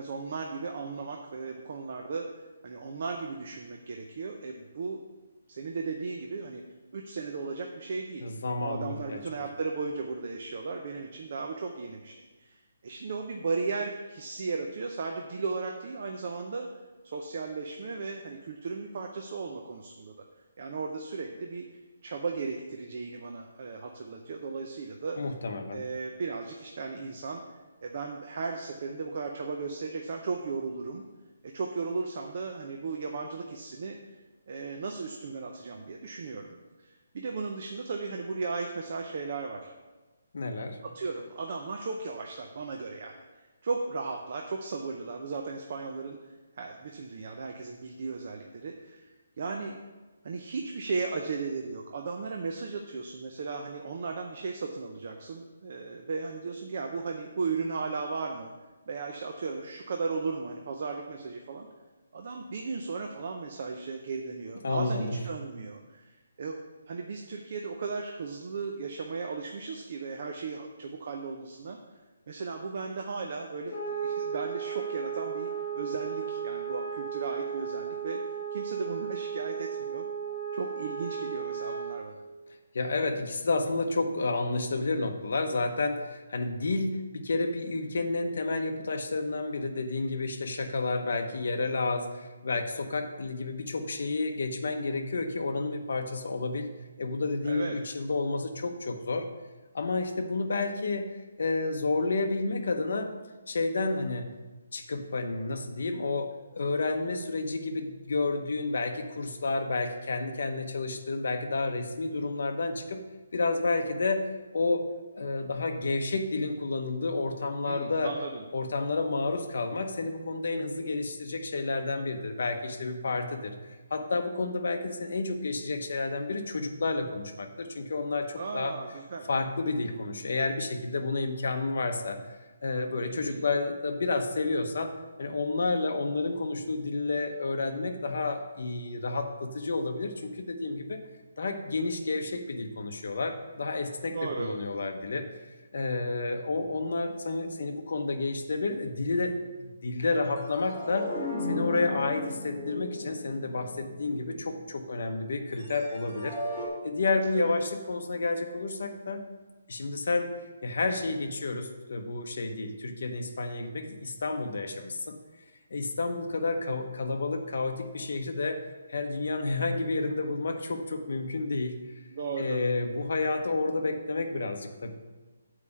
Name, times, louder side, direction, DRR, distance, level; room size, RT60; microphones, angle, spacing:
voice 1, 0.0-2.3 2.6-5.0 5.5-6.6 6.9-8.3 8.6-16.7 17.0-20.1 20.6-21.7 22.0-25.2 25.7-27.4 27.8-31.0 31.4-34.2 34.5-39.7 40.8-43.2 43.6-46.2 46.6-49.8 50.2-58.5 58.9-61.7 62.1-66.1 66.4-66.6 66.9-71.8 72.3-78.2 78.5-80.1 80.5-82.2 97.4-97.8 117.6-118.4 128.4-129.3 133.1-133.4 144.1-144.5 157.3-157.5 172.1-172.6, right 4 dB, 35° right, 2 dB, 0.5 m, -36 dB
voice 2, 8.2-9.2 25.2-25.8 40.3-40.8 64.6-65.2 82.7-96.7 97.0-99.3 99.7-103.1 103.5-104.3 104.7-113.0 113.3-114.3 114.5-114.9 115.1-118.1 118.5-128.7 129.3-134.9 135.2-141.0 141.4-145.3 145.7-151.1 151.4-156.4 156.8-159.2 159.7-160.3 160.6-165.2 165.7-171.8 172.4-174.9, left 3 dB, 50° left, 5 dB, 0.9 m, -30 dB
sound 1, 73.7-82.1, right 7 dB, 30° left, 1.8 m, -35 dB
sound 2, 150.3-154.5 155.5-156.7, left 2 dB, ahead, 1.5 m, -36 dB
7.4 x 4.8 x 6.8 m, 1.2 s
hypercardioid pair, 180°, 0 cm